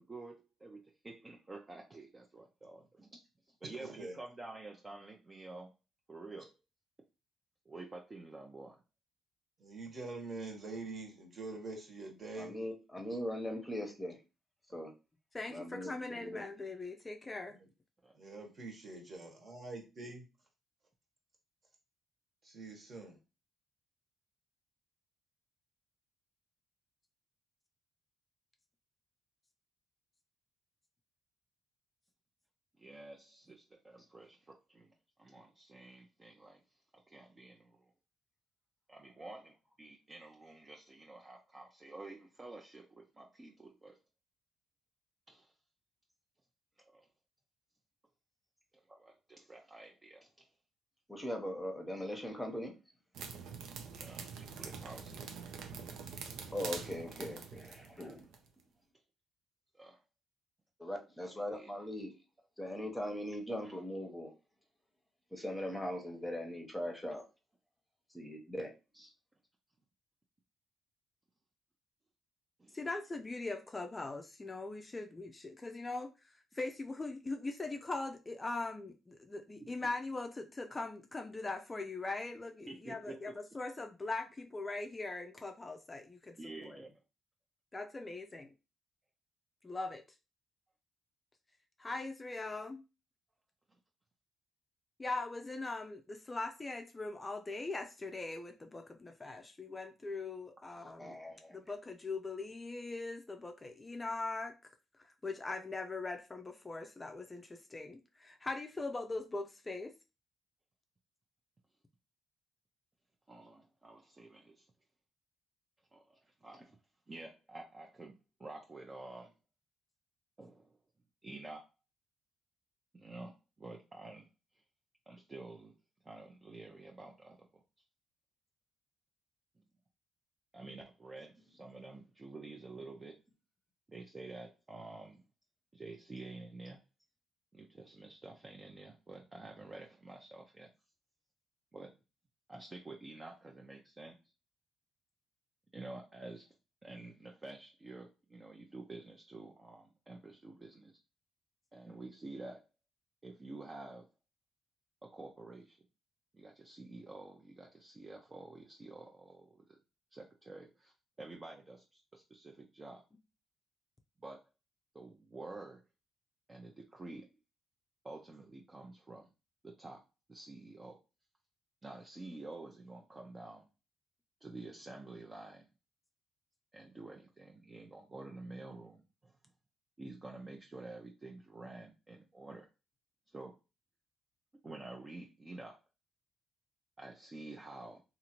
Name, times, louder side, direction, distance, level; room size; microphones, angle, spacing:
voice 1, 0.0-3.2 3.6-5.7 6.1-6.5 7.7-8.8 18.0-18.1 32.8-34.9 35.2-36.6 37.1-37.9 38.9-44.0 45.3-45.5 46.9-47.1 48.9-50.3 53.9-55.2 59.7-60.0 61.2-61.7 63.6-63.7 68.9-69.1 72.6-72.9 79.6-79.7 82.7-83.2 86.4-86.9 113.3-114.7 115.9-116.8 117.1-119.3 120.4-120.7 121.2-121.6 122.9-124.3 125.1-125.7 126.0-127.6 130.5-133.1 133.9-135.2 135.7-136.8 137.5-140.7 141.7-141.9 142.5-144.2 145.7-146.5 146.8-151.0 151.7-152.6 153.2-154.1 155.1-155.8 156.3-159.8 160.1-160.9 161.2-163.0 164.2-164.4 164.9-165.8 166.5-167.3 168.0-169.3 169.6-170.0 170.3-171.0 171.8-173.7 174.4-175.7 176.7-179.3 180.0-182.7 183.3-183.5 184.6-185.7 187.0-188.0, right 2 dB, 30° right, 0.5 m, -50 dB
voice 2, 3.7-4.2 9.6-12.6 17.5-17.7 18.1-20.2 22.4-23.2, right 3 dB, 45° right, 1.2 m, -45 dB
voice 3, 12.4-14.2 14.7-14.9 15.5-16.4 51.1-52.7 56.5-58.3 60.8-62.1 62.6-64.3 65.3-67.2 68.1-68.7 100.8-101.6, left 1 dB, 10° left, 0.9 m, -40 dB
voice 4, 15.3-17.6 72.7-86.4 86.6-86.8 87.7-88.5 89.6-90.0 91.8-92.8 95.0-101.2 101.5-104.5 105.2-109.9, left 3 dB, 25° left, 0.4 m, -41 dB
sound 1, 53.1-58.5, right 6 dB, 75° right, 0.5 m, -45 dB
2.7 x 2.5 x 2.9 m
supercardioid pair, 65°, 0 cm